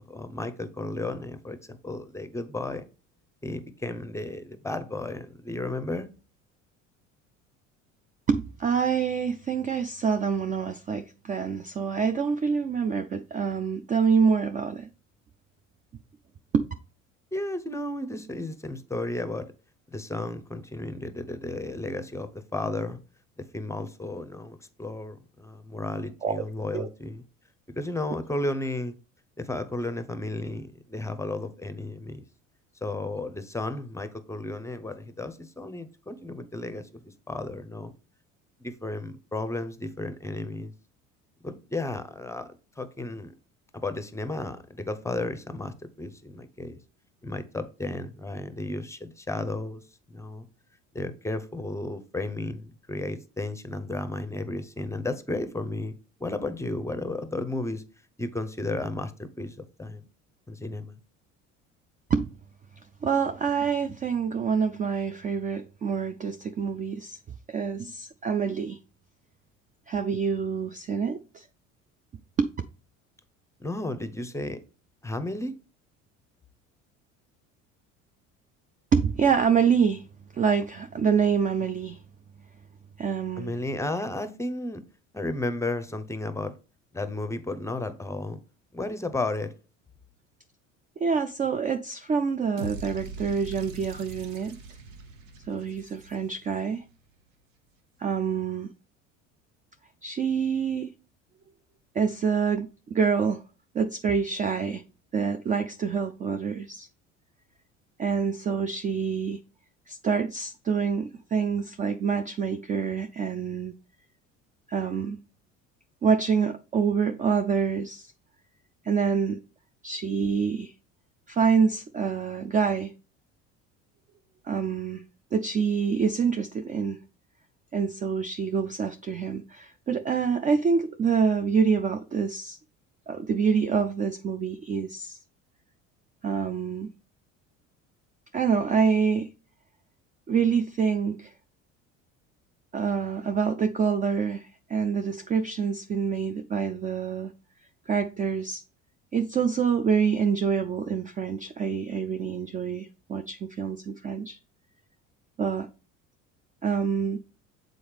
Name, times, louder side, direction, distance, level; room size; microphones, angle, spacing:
voice 1, 0.0-2.8 3.4-6.1 17.3-19.5 19.9-23.0 23.4-27.2 27.8-28.9 29.4-32.2 32.8-37.9 38.6-40.7 41.4-43.3 43.7-46.8 47.2-50.5 50.9-55.9 56.2-57.8 58.2-60.1 60.5-61.0 73.6-74.6 75.0-75.5 83.4-84.8 85.1-86.6 86.9-88.4 88.7-89.5, left 2 dB, 5° left, 0.7 m, -33 dB
voice 2, 8.3-14.9 16.5-16.6 26.2-26.4 26.7-26.9 62.1-62.3 63.0-67.2 67.5-68.8 69.9-71.4 72.4-72.5 78.9-80.0 80.3-82.0 83.0-83.5 91.0-94.6 95.5-96.8 98.0-98.7 100.0-100.9 102.0-103.4 103.7-104.8 105.1-106.9 108.0-109.4 109.9-113.7 114.7-115.2 116.0-118.1 118.8-119.4 119.8-120.7 121.3-122.9 124.4-125.0 125.3-127.0 127.7-132.6 133.1-135.2 136.2-136.9 138.3-139.3 140.3-141.3 142.7-147.3 147.9-148.6 149.1-154.4 155.4-155.7 156.6-157.2, right 6 dB, 20° right, 0.4 m, -26 dB
sound 1, 92.6-96.7, right 3 dB, 85° right, 0.9 m, -41 dB
7.0 x 4.0 x 3.4 m
hypercardioid pair, 65°, 38 cm